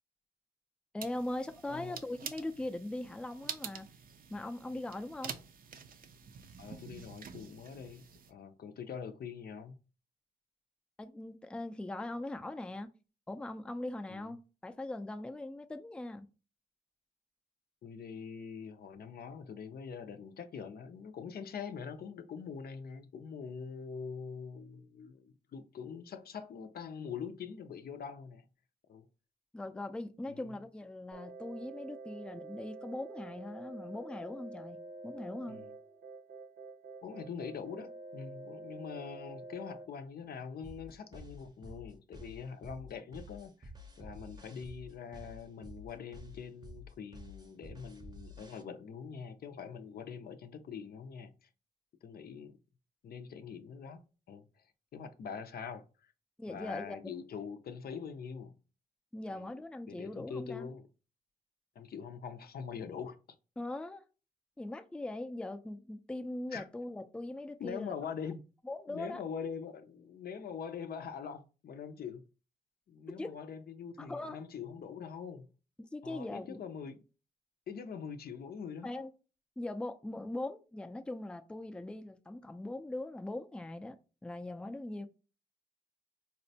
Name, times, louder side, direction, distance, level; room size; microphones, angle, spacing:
voice 1, 0.9-3.9 4.3-5.3 11.0-12.9 13.3-16.3 29.5-35.6 56.4-57.0 59.1-60.7 63.6-64.0 64.6-67.9 68.6-69.2 73.2-73.4 74.0-74.4 75.9-76.6 78.8-79.1 79.6-84.0 84.2-85.1, left 1 dB, 5° left, 0.4 m, -40 dB
sound 1, 1.0-8.3, right 7 dB, 60° right, 0.4 m, -47 dB
voice 2, 6.6-9.8 14.1-14.3 17.8-28.4 28.9-29.1 30.3-30.5 35.5-35.7 37.0-43.7 44.0-51.5 52.0-52.6 53.0-54.0 54.3-54.5 54.9-56.1 56.5-58.5 59.3-59.6 59.9-60.8 61.8-63.2 66.5-66.7 67.6-68.4 68.9-72.2 72.9-75.5 76.0-77.0 77.7-79.1, left 6 dB, 70° left, 0.5 m, -44 dB
sound 2, 31.1-39.9, right 2 dB, 75° right, 0.8 m, -48 dB
sound 3, 40.6-48.6, left 1 dB, 25° right, 0.6 m, -50 dB
4.2 x 2.1 x 2.7 m
cardioid pair, 65°, 17 cm